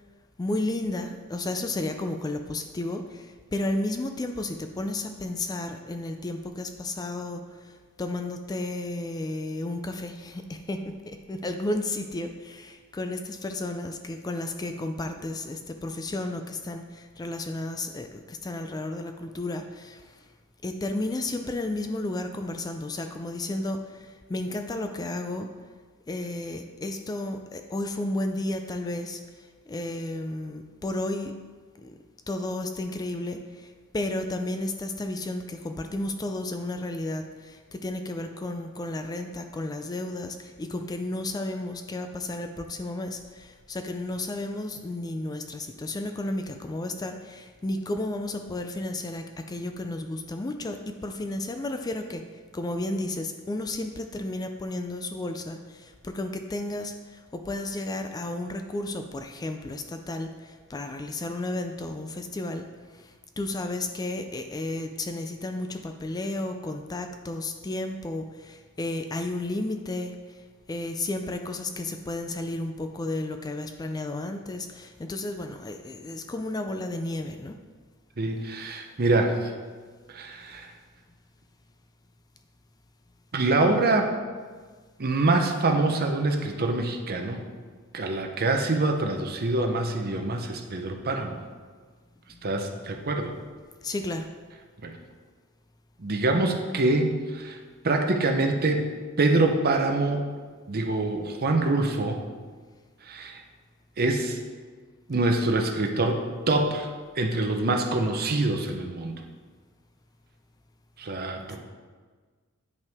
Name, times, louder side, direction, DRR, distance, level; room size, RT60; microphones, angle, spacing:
voice 1, 0.4-7.4 8.0-20.0 20.6-25.5 26.1-29.2 29.7-31.3 31.8-31.9 32.3-52.2 52.5-62.7 62.9-63.1 63.4-70.1 70.7-77.6 93.8-94.3, left 2 dB, 20° left, 6 dB, 0.3 m, -32 dB
voice 2, 78.2-79.5 80.1-80.7 83.3-84.1 85.0-87.4 87.9-91.4 92.4-93.3 94.8-95.0 96.0-97.6 97.8-98.8 99.2-100.2 100.7-102.2 103.0-103.4 104.0-104.4 105.1-106.9 107.2-109.1 111.0-111.6, right 2 dB, 45° right, 4 dB, 0.7 m, -25 dB
9.4 x 5.3 x 3.5 m, 1.5 s
head